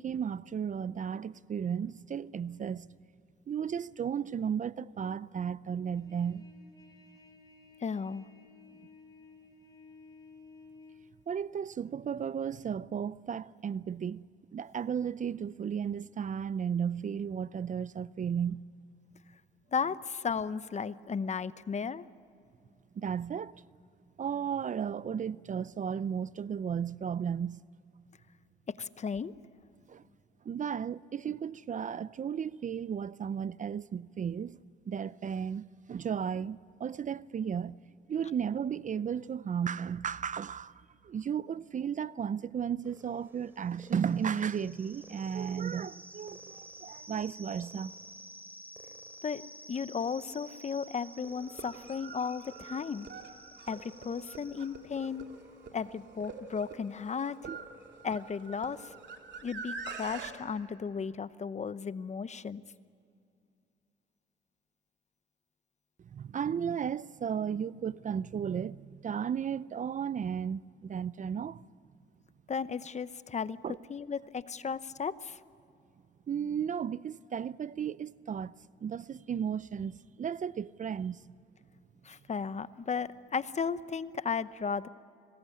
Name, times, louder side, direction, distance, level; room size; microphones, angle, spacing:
voice 1, 0.0-2.9 3.5-6.5 11.3-18.6 22.9-23.6 24.2-27.6 29.9-30.0 30.4-34.6 34.9-37.8 38.1-47.9 57.5-57.6 66.1-71.6 73.6-73.8 76.3-81.2, right 7 dB, 40° right, 0.5 m, -34 dB
Trumpet, 5.9-11.0, left 3 dB, 20° left, 7.6 m, -56 dB
voice 2, 7.8-8.3 19.7-22.0 28.7-29.3 49.2-49.4 49.7-53.1 53.7-55.3 55.7-57.4 58.0-58.9 59.4-62.6 72.5-73.6 73.9-75.4 82.0-84.9, left 6 dB, 35° left, 0.8 m, -35 dB
sound 1, 42.8-60.4, right 1 dB, 10° right, 3.6 m, -52 dB
sound 2, 50.3-50.4 51.4-60.3, right 5 dB, 65° right, 2.8 m, -45 dB
26.0 x 20.5 x 8.5 m
cardioid pair, 90°, 20 cm